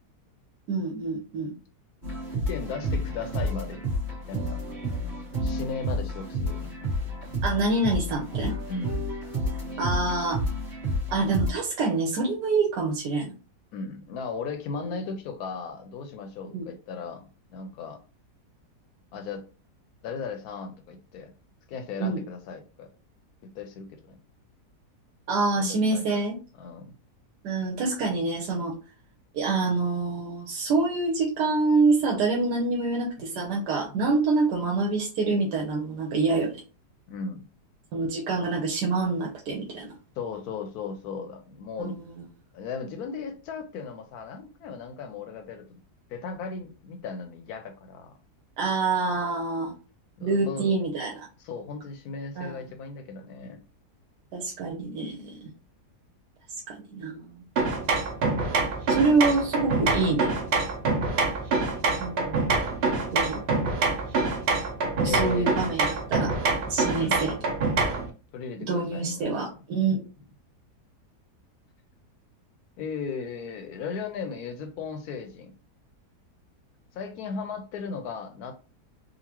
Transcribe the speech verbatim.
うんうんうん。意見出してくださいまでやるな。指名までしておくし。あ、何々さんって、うん、ああ、でも確かにね、それもいいかもしれん。うん、な俺決まんない時とかどうしましょうとか言ったら、うん、なんかあ、じゃあ誰々さんとか言って好きな人選んでくださいとか言ったりするけどね。ああ、指名制。うん、確かにね、その、いやあのーそういう時間にさ、誰も何にも言わなくてさ、なんか、なんとなく間延びしてるみたいなのもなんか嫌よね。うん。その時間がなんか閉まんなくてみたいな。そうそうそうそうだ。もう、うん、でも自分で言っちゃうっていうのもさ、何回も何回も俺が出ると出たがりみたいなの嫌だから。あー、ルーティーンみたいな。そう、本当に指名性が一番いいんだけどね。確かにね。確かにな。それはすごくいいね。そういう場面だったら指名制導入しては。うん。えー、ラジオネームゆずぽん星人。最近ハマってるのが納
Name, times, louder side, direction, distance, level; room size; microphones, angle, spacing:
voice 1, 0.7-1.6 7.4-8.5 9.8-10.4 11.1-13.3 16.5-16.7 22.0-22.2 25.3-26.4 27.4-28.7 29.3-36.5 37.9-39.9 41.8-42.2 48.6-49.7 50.2-51.3 52.4-52.6 54.3-55.5 56.7-57.4 58.9-60.3 62.0-62.4 63.1-63.4 65.0-66.3 66.7-67.3 68.7-70.0, right 3 dB, 85° right, 1.4 m, -26 dB
sound 1, 2.0-11.5, equal, 30° right, 1.6 m, -30 dB
voice 2, 2.3-3.8 4.2-4.6 5.4-6.9 8.7-9.0 13.7-18.0 19.1-19.4 20.0-21.3 21.7-22.9 23.4-24.2 25.6-26.2 26.6-26.9 33.9-34.1 37.1-37.4 40.2-42.0 42.5-45.8 46.1-48.2 50.2-50.8 51.4-53.6 65.0-65.5 66.9-67.2 68.3-69.5 72.8-75.5 76.9-78.6, left 5 dB, 75° left, 1.0 m, -36 dB
sound 2, 57.6-68.1, right 3 dB, 65° right, 0.6 m, -26 dB
3.9 x 2.4 x 2.9 m
omnidirectional pair, 1.8 m